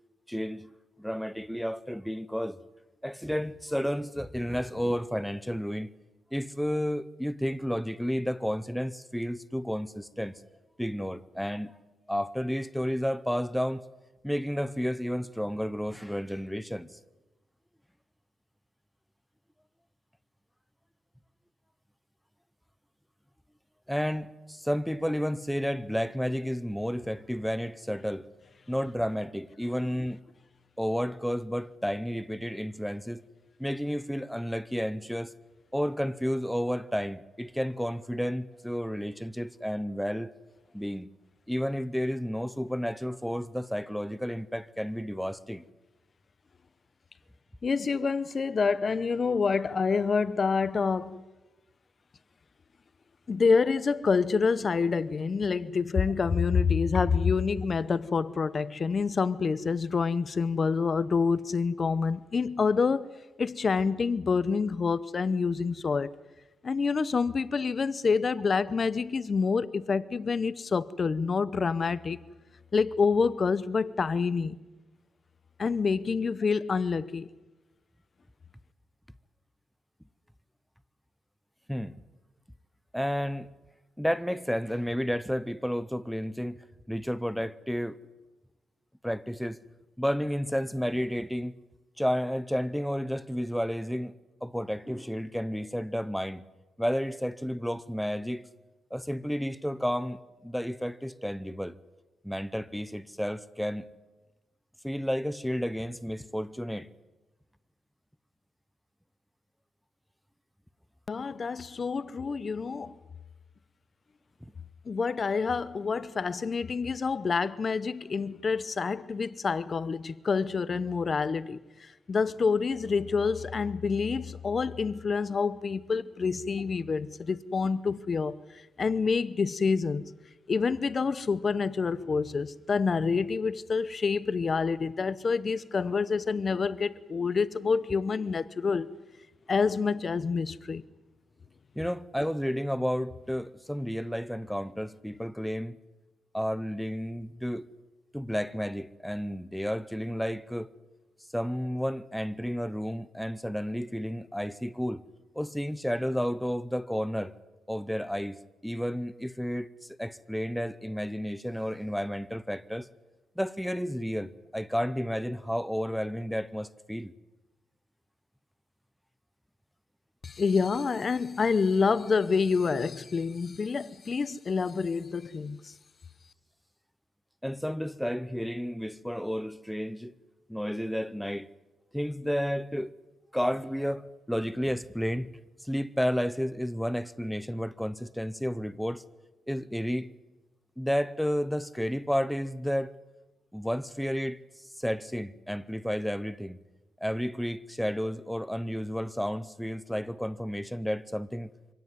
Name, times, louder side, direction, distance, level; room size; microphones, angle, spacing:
voice 1, 0.3-0.7 1.0-2.6 3.0-6.0 6.3-10.4 10.8-11.7 12.1-13.8 14.2-17.0 23.9-28.3 28.7-30.2 30.8-33.2 33.6-35.3 35.7-40.3 40.7-41.1 41.5-45.6 81.7-81.9 82.9-83.5 84.0-88.0 89.0-89.6 90.0-91.6 92.0-96.4 96.8-98.4 98.9-101.8 102.2-103.9 104.8-106.9 114.4-114.5 141.8-145.8 146.3-147.7 148.1-150.7 151.3-155.0 155.3-157.3 157.7-158.4 158.6-159.7 160.0-162.9 163.4-167.1 177.4-180.1 180.5-181.5 181.9-182.9 183.3-185.3 185.6-189.0 189.5-190.1 190.8-192.9 193.5-194.4 194.8-196.6 197.0-201.5, equal, ahead, 0.8 m, -31 dB
voice 2, 47.6-51.2 53.3-63.1 63.4-66.1 66.6-72.2 72.7-74.6 75.6-77.3 111.1-112.9 114.9-128.4 128.8-130.0 130.5-138.9 139.5-140.8 170.2-175.7, left 5 dB, 40° left, 0.8 m, -27 dB
25.0 x 17.0 x 9.6 m
cardioid pair, 100°, 0 cm